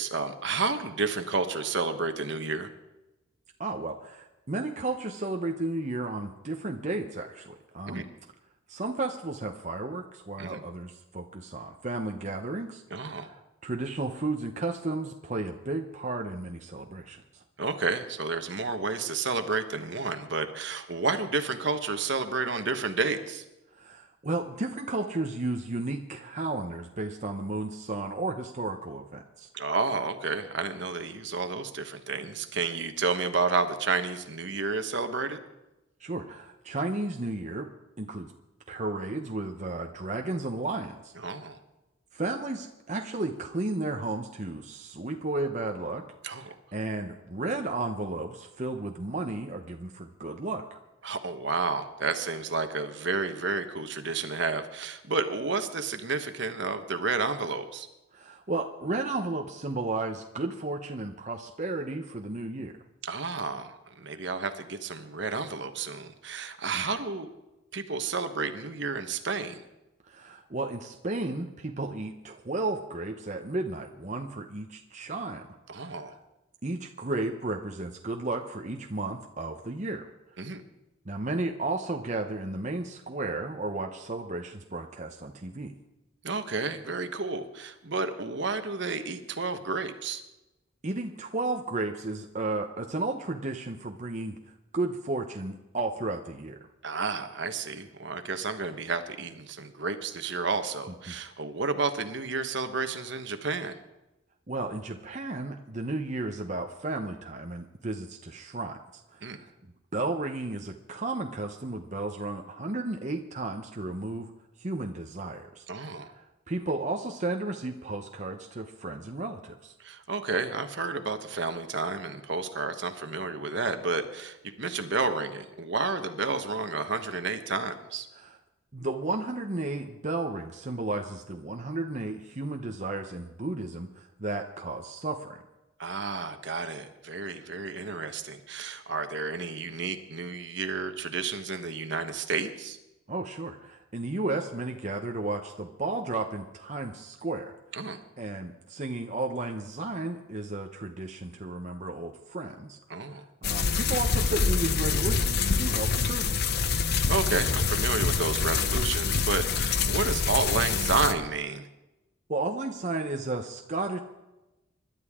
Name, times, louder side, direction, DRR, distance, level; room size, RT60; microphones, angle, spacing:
voice 1, 0.0-2.7 7.9-8.0 10.4-10.6 12.9-13.3 17.6-23.4 29.5-35.4 41.2-41.6 46.2-46.5 51.0-57.9 63.0-67.3 67.7-69.6 75.7-76.2 80.4-80.6 86.2-90.2 96.8-103.7 109.2-109.4 115.7-116.1 119.8-128.1 135.8-142.8 147.7-148.0 152.9-153.2 156.9-161.6, right 4 dB, 60° right, 8 dB, 1.2 m, -31 dB
voice 2, 3.6-8.0 8.7-17.4 23.7-29.5 36.0-37.7 38.0-38.3 38.7-41.4 42.1-50.8 58.1-62.8 66.7-66.8 70.1-75.5 75.7-76.2 76.6-80.1 81.1-85.7 90.8-94.4 94.7-96.6 101.1-101.2 104.5-108.8 109.1-109.5 109.9-114.3 114.6-119.7 128.1-128.4 128.7-135.4 143.1-156.9 162.3-164.0, right 2 dB, 35° right, 3 dB, 0.8 m, -33 dB
sound 1, 153.4-161.1, left 5 dB, 50° left, 0.8 m, -26 dB
25.5 x 12.0 x 3.7 m, 0.98 s
head